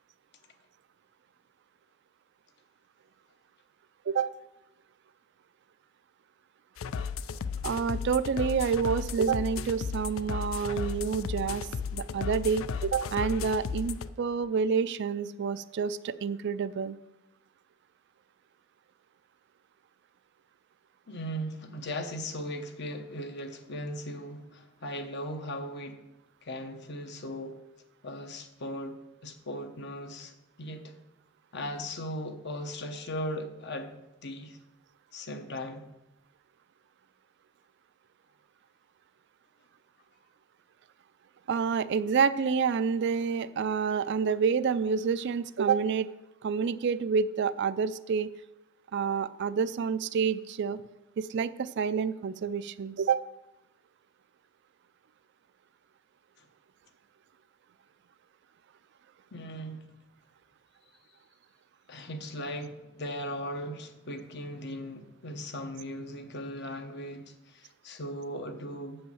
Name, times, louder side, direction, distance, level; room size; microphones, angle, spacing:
sound 1, 6.8-14.1, left 5 dB, 70° left, 0.4 m, -34 dB
voice 1, 7.6-17.0 41.5-46.1 46.4-48.3 48.9-50.8 51.2-53.2, right 6 dB, 55° right, 0.4 m, -28 dB
voice 2, 21.1-26.0 26.4-27.6 28.0-28.9 29.2-30.9 31.5-34.6 35.1-35.9 59.3-59.9 61.9-69.0, equal, 55° left, 0.9 m, -38 dB
7.8 x 5.5 x 7.0 m
head